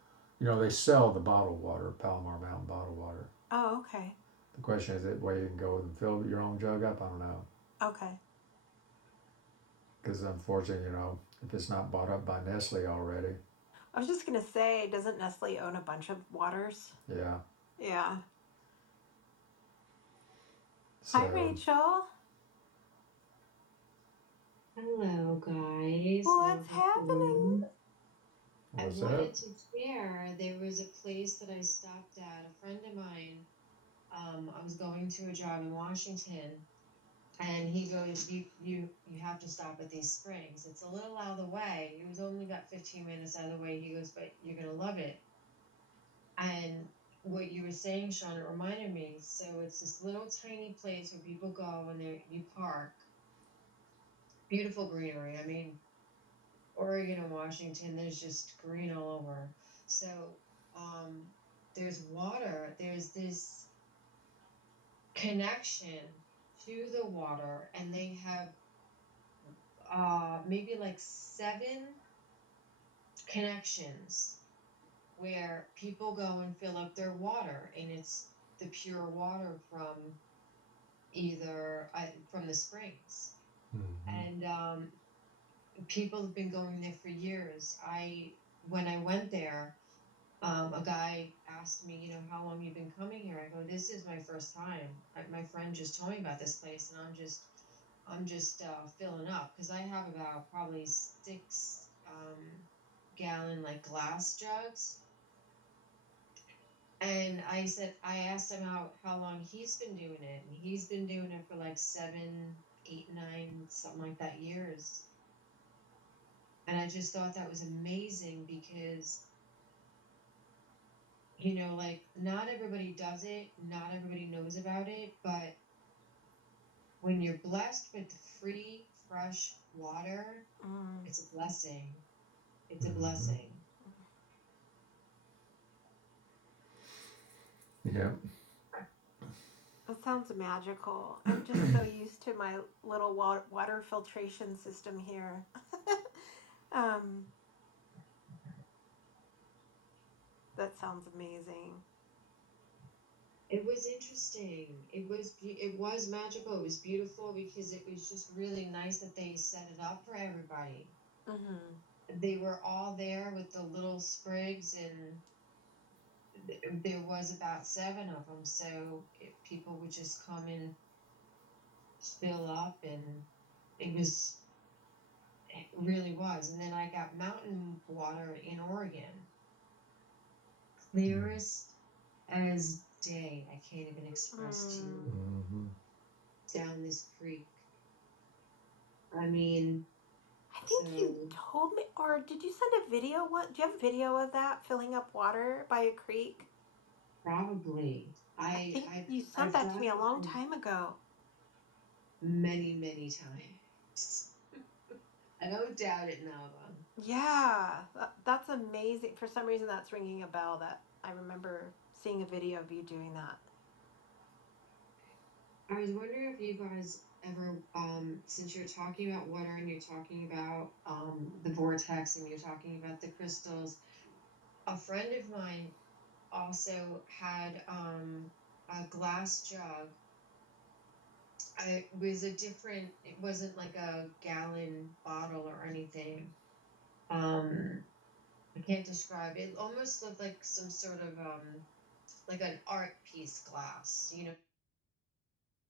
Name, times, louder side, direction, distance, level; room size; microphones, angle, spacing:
voice 1, 0.4-3.3 4.6-7.4 10.0-11.1 11.5-13.4 17.1-17.4 21.0-21.5 28.7-29.3 83.7-84.2 132.8-133.4 136.8-137.1 137.8-138.2 141.2-141.9 185.1-185.7, right 4 dB, 40° right, 0.9 m, -34 dB
voice 2, 3.5-4.1 7.8-8.2 13.7-17.0 17.8-18.2 21.1-22.1 26.3-27.6 130.6-131.1 139.9-145.4 145.9-146.4 146.7-147.2 150.6-151.8 161.3-161.8 184.3-185.2 190.5-196.3 198.7-200.9 207.0-210.8 211.0-211.7 212.0-213.4, left 8 dB, 55° left, 0.5 m, -35 dB
voice 3, 24.8-27.7 28.8-33.4 34.1-36.6 37.4-45.1 46.4-46.9 47.2-52.9 54.5-55.7 56.7-60.3 60.7-61.3 61.7-63.6 65.1-66.2 66.7-68.5 69.8-71.9 73.3-74.3 75.2-78.2 78.6-80.1 81.1-83.3 84.1-84.9 85.9-88.3 88.6-89.7 90.4-97.4 98.1-101.8 102.0-102.6 103.2-104.9 107.0-112.6 112.8-115.0 116.7-119.2 121.4-125.5 127.0-128.8 129.1-130.4 131.1-132.0 132.8-133.6 138.7-138.8 148.4-148.6 153.5-160.8 162.1-165.2 166.3-170.7 172.0-173.2 173.8-174.3 175.5-179.2 180.9-181.6 182.3-185.2 186.5-187.4 189.1-189.8 190.7-191.3 197.2-198.1 198.4-199.0 199.3-200.3 202.2-203.6 204.0-204.2 205.4-206.8 215.7-217.0 217.2-224.2 224.7-225.7 226.3-228.3 228.7-229.9 231.5-236.3 237.1-237.8 238.6-241.6 242.3-244.3, right 3 dB, 85° right, 1.1 m, -40 dB
2.4 x 2.2 x 2.7 m
cardioid pair, 90°, 30 cm